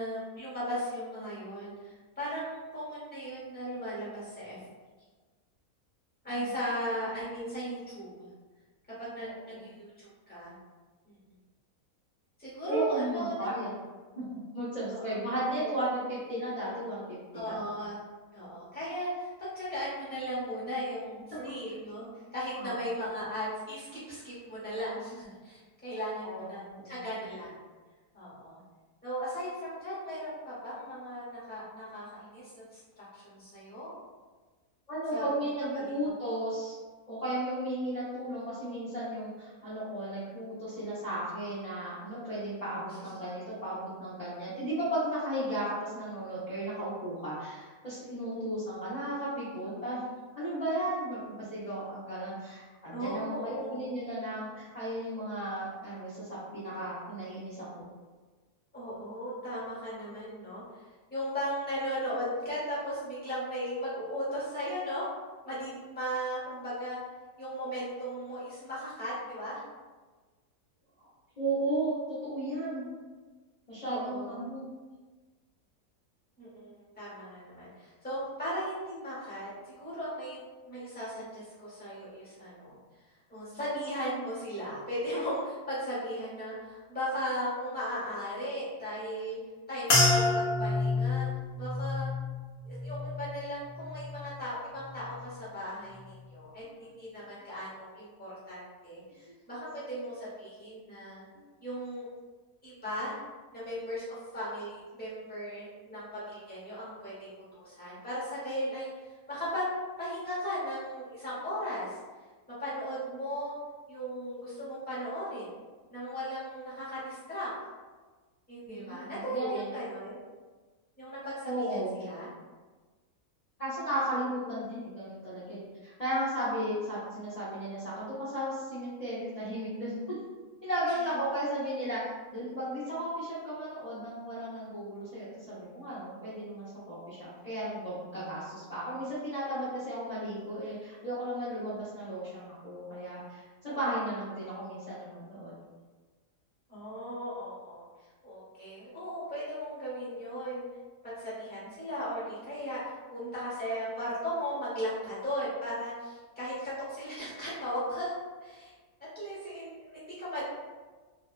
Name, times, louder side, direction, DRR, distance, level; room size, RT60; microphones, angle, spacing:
voice 1, 0.0-4.6 6.2-8.3 9.0-10.5 11.0-11.2 12.4-13.5 14.9-15.1 15.6-15.8 17.3-18.0 18.3-27.5 28.1-28.6 29.0-33.9 35.1-35.3 35.7-36.4 48.2-48.5 52.9-53.9 58.7-60.8 61.1-65.1 65.4-67.0 67.4-69.6 73.8-74.4 76.4-80.4 80.7-82.7 83.3-89.4 89.7-91.3 91.5-92.1 92.6-101.2 101.6-102.1 102.6-103.1 103.5-104.0 104.3-108.9 109.3-109.7 110.0-112.0 112.6-113.6 113.9-115.5 115.9-117.5 118.5-120.2 121.0-122.3 124.1-124.2 143.6-144.0 146.7-147.8 148.2-150.6 151.0-158.1 158.4-158.7 159.1-160.4, equal, 10° left, -10 dB, 0.8 m, -37 dB
voice 2, 12.7-13.7 14.2-14.3 14.5-17.7 22.5-22.8 26.2-27.1 34.9-36.8 37.1-50.0 50.3-57.7 71.0-71.1 71.4-72.9 73.7-74.7 97.2-97.3 99.3-99.4 118.7-119.7 121.4-122.0 123.6-130.1 130.6-145.6, right 1 dB, 45° left, -12 dB, 0.5 m, -35 dB
sound 1, 89.9-94.4 94.8-95.4 96.0-96.2, left 2 dB, 70° left, 1.1 m, -30 dB
2.7 x 2.1 x 2.3 m, 1.3 s
omnidirectional pair, 1.6 m